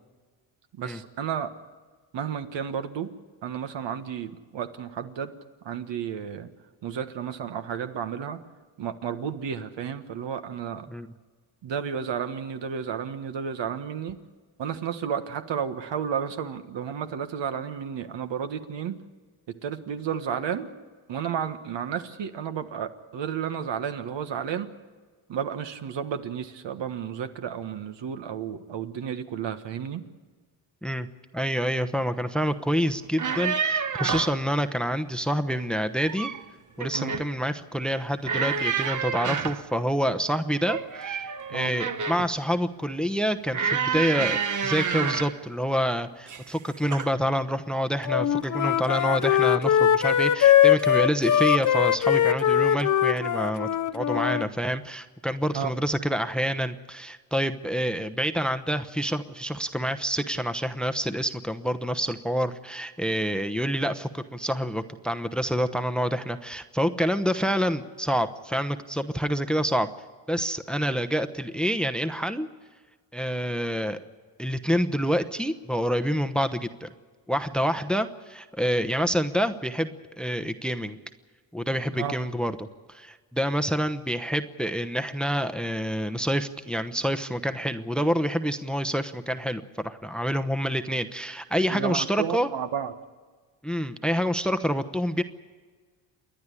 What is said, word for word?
بس امم. انا مهما كان برضو انا مثلا عندي وقت محدد، عندي آه، مذاكرة مثلا او حاجات بعملها م- مربوط بيها، فاهم؟ فاللي هو انا امم. ده بيبقى زعلان مني وده بيبقى زعلان مني وده بيبقى زعلان مني، وانا في نفس الوقت حتى لو بحاول مثلا لو هما ثلاثة زعلانين مني انا براضي اتنين، التالت بيفضل زعلان، وانا مع مع نفسي انا ببقى غير اللي انا زعلان اللي هو زعلان، ببقى مش مظبط دنيتي سواء بقى من مذاكرة او من نزول او او الدنيا دي كلها، فاهمني؟ امم. ايوه ايوه فاهمك، انا فاهمك كويس جدا. خصوصا ان انا كان عندي صاحبي من اعدادي ولسه مكمل معايا في الكليه لحد دلوقتي، اكيد انت تعرفه. فهو صاحبي ده آه، مع صحاب الكليه كان في البدايه زي كده بالظبط، اللي هو ما تفكك منهم بقى، تعالى نروح نقعد احنا، فكك منهم تعالى نقعد احنا نخرج مش عارف ايه. دايما كان بيبقى لازق فيا، فاصحابي كانوا يقعدوا يقولوا له مالكوا يعني ما, ما تقعدوا معانا، فاهم؟ وكان برضه في اه. المدرسه كده احيانا. طيب آه، بعيدا عن ده، في شخص في شخص كان معايا في السكشن عشان احنا نفس الاسم، كان برضه نفس الحوار. آه، يقول لي لا فكك من صاحب بتاع المدرسه ده، تعالى نقعد احنا. فهو الكلام ده فعلا صعب، فعلا انك تظبط حاجه زي كده صعب. بس انا لجأت لايه، يعني ايه الحل؟ آه الاتنين دلوقتي بقوا قريبين من بعض جدا، واحده واحده. آه يعني مثلا ده بيحب آه الجيمنج، وده بيحب اه. الجيمنج برضه. ده مثلا بيحب ان احنا آه، نصيف، يعني نصيف في مكان حلو، وده برضه بيحب يس- ان هو يصيف في مكان حلو، فرحنا عاملهم هما الاثنين اي حاجه جمعتهم مشتركه. مع بعض. امم اي حاجه مشتركه ربطتهم بيها.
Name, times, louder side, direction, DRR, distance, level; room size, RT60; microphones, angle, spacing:
voice 1, 0.7-1.5 2.1-3.1 3.4-5.3 5.6-6.5 6.8-8.4 8.8-10.9 11.6-14.2 14.6-18.9 19.5-20.7 21.1-24.7 25.3-30.0 36.9-37.1 41.5-41.7 55.5-55.7 82.0-82.2 91.7-92.9, right 8 dB, 70° right, 8 dB, 1.5 m, -32 dB
voice 2, 31.3-36.3 36.8-69.9 70.3-72.5 73.1-74.0 74.4-76.9 77.3-81.0 81.5-92.5 93.6-95.2, equal, ahead, 10 dB, 0.9 m, -27 dB
sound 1, 33.0-34.4 35.8-36.4 36.8-37.3 38.2-39.7 40.6-42.3 43.5-45.4 46.3-46.6 46.9-47.1, right 6 dB, 40° right, 1.1 m, -29 dB
Wind instrument woodwind instrument, 48.1-54.5, left 10 dB, 40° left, 0.7 m, -21 dB
28.5 x 10.5 x 9.9 m, 1.5 s
cardioid pair, 90°, 45 cm